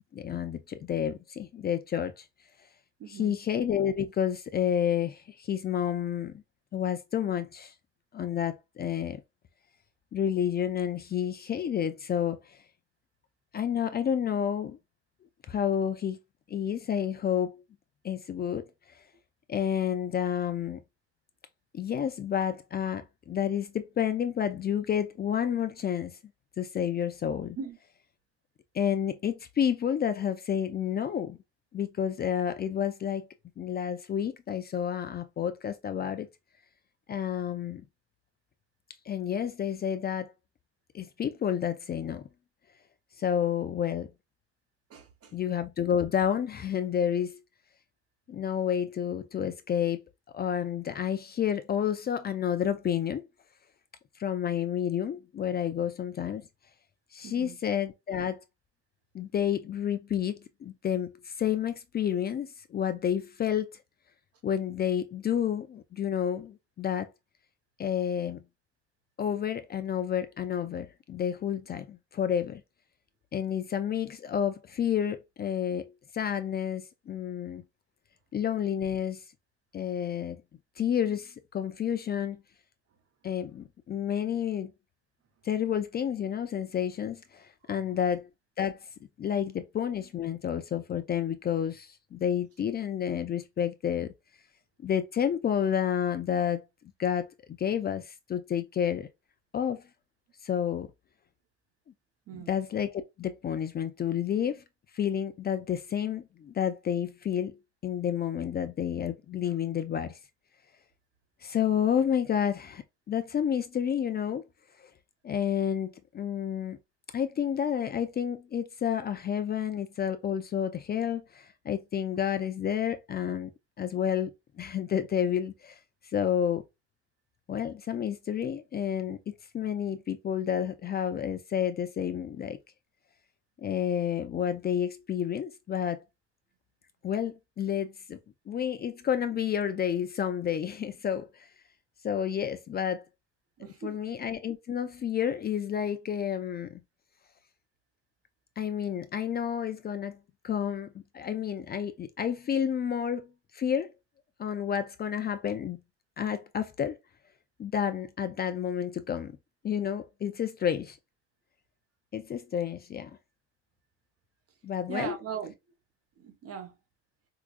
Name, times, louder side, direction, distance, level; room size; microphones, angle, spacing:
voice 1, 0.1-2.3 3.1-6.3 6.7-7.7 8.1-9.2 10.1-12.6 13.5-14.8 15.5-16.2 16.5-17.6 18.0-18.7 19.0-19.1 19.5-20.8 21.7-26.2 26.6-27.6 28.7-31.4 31.7-33.3 33.6-36.3 37.1-37.8 39.1-40.3 40.9-42.3 43.2-44.1 45.3-47.4 48.3-50.0 50.3-53.2 54.2-56.4 57.1-58.4 59.1-63.7 64.4-67.1 67.8-68.4 69.2-72.6 73.3-77.6 78.3-79.2 79.7-80.4 80.8-82.4 83.2-84.7 85.4-88.3 88.6-88.8 89.2-94.1 94.8-96.6 97.0-97.3 97.6-99.1 99.5-99.8 100.4-100.9 102.3-104.6 104.9-107.6 107.8-110.2 111.4-114.4 115.2-116.8 117.1-123.5 123.8-125.8 126.1-126.6 127.5-129.2 129.5-132.6 133.6-136.0 137.0-138.2 138.5-141.5 142.0-143.0 143.8-146.8 148.6-150.2 150.4-153.9 154.4-155.8 156.2-157.0 157.6-159.4 159.6-161.0 162.1-163.1 164.6-165.2, left 9 dB, 35° left, 0.4 m, -30 dB
voice 2, 3.0-3.4 27.6-27.8 44.9-45.3 57.2-57.6 87.7-88.0 102.3-102.5 143.6-144.0 164.9-165.5 166.2-166.7, right 7 dB, 50° right, 0.9 m, -39 dB
4.7 x 2.3 x 2.4 m
cardioid pair, 135°, 30 cm